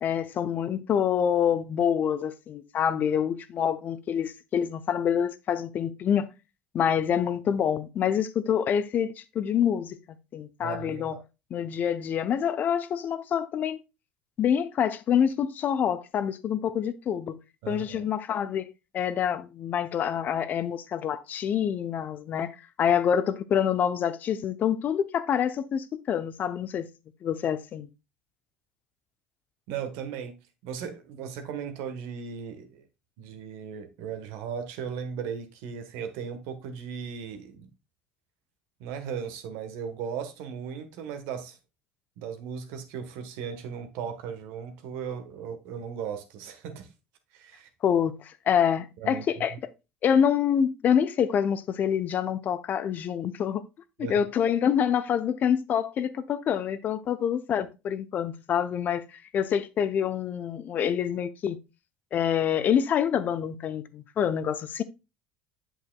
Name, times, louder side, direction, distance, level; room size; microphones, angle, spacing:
voice 1, 0.0-6.3 6.7-10.0 10.3-11.2 11.5-13.8 14.4-17.4 17.7-18.7 18.9-26.9 27.2-27.9 47.8-49.5 50.0-53.6 54.1-59.0 59.3-61.6 62.1-64.8, left 8 dB, 45° left, 0.7 m, -26 dB
voice 2, 10.6-11.2 17.6-18.0 29.7-30.3 30.6-32.8 33.2-37.7 38.8-41.6 42.2-46.9 47.3-47.7 49.0-49.2 54.0-54.2, right 7 dB, 70° right, 1.3 m, -37 dB
7.9 x 6.5 x 2.3 m
hypercardioid pair, 80°, 4 cm